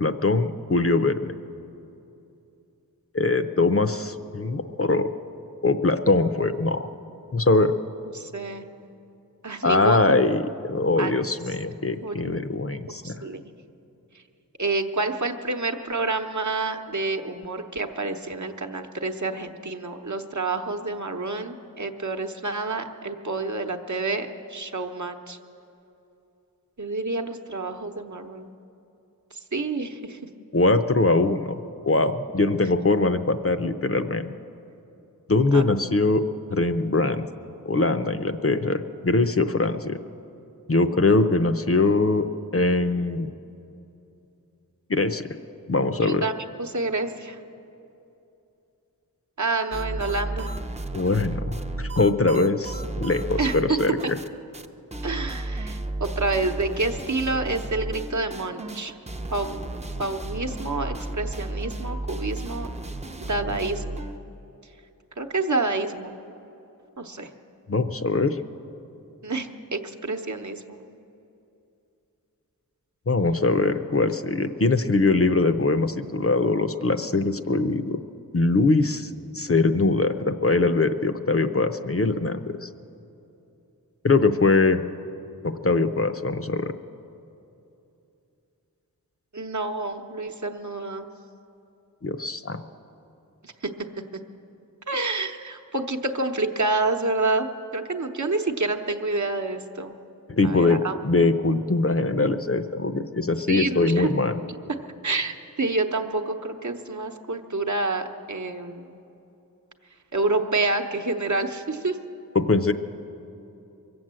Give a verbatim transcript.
Platón, Julio Verne. Eh, Tomás Moro o Platón fue, no. Vamos a ver. No sé. Ali Ay, Wong. oh Dios mío, Alex qué, qué vergüenza. Huxley. Eh, ¿cuál fue el primer programa de humor que apareció en el Canal trece argentino? Los trabajos de Maroon, El Peor es Nada, El Podio de la T V, Showmatch. Yo diría los trabajos de Maroon. Sí. Cuatro a uno. Wow, yo no tengo forma de empatar literalmente. ¿Dónde Ah, nació Rembrandt? Holanda, Inglaterra, Grecia o Francia. Yo creo que nació en Grecia. Vamos a yo ver. también puse Grecia. Ah, no, en Holanda. Bueno, otra vez lejos, pero cerca. Otra vez, ¿de qué estilo es el grito de Munch? Fau- Fauvismo, expresionismo, cubismo, dadaísmo. Creo que es dadaísmo. No sé. Vamos a ver. Expresionismo. Vamos a ver cuál sigue. ¿Quién escribió el libro de poemas titulado Los placeres prohibidos? Luis Cernuda, Rafael Alberti, Octavio Paz, Miguel Hernández. Creo que fue Octavio Paz, vamos a ver. No, Luis Cernuda. Dios santo. Poquito complicadas, ¿verdad? Creo que no, yo ni siquiera tengo idea de esto. ¿Qué A tipo ver, de, hagamos. de cultura general es esta? Porque si es así, Sí, estoy muy mal. sí, yo tampoco creo que es más cultura em, europea que general. Yo pensé,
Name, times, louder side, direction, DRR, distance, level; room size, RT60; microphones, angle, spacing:
voice 1, 0.0-1.3 3.1-5.1 5.6-6.9 7.3-7.7 9.6-13.2 30.5-34.3 35.3-36.2 36.5-37.3 37.7-40.0 40.7-42.3 42.5-43.3 44.9-45.3 45.7-46.3 50.9-53.9 67.7-68.4 73.1-78.0 78.3-82.7 84.0-84.8 85.4-86.7 92.0-92.6 100.3-104.4 112.4-112.7, left 3 dB, 40° left, 9 dB, 0.6 m, -22 dB
voice 2, 8.1-8.6 9.4-10.2 11.0-11.1 12.0-12.2 13.0-13.4 14.6-25.4 26.8-28.5 29.5-30.2 35.5-35.6 46.0-46.3 46.6-47.4 49.4-50.5 53.4-53.6 55.0-58.9 59.3-59.7 60.0-62.7 63.2-64.1 65.2-66.2 67.0-67.3 69.2-70.8 89.3-91.1 93.4-93.7 94.9-99.9 100.4-100.9 103.5-104.1 105.0-109.0 110.1-112.0, right 3 dB, 55° right, 5 dB, 0.9 m, -28 dB
sound 1, 49.7-54.3 54.5-54.7 54.9-64.2, right 2 dB, 20° right, 0.6 m, -33 dB
23.0 x 7.8 x 7.5 m, 2.8 s
wide cardioid pair, 45°, 36 cm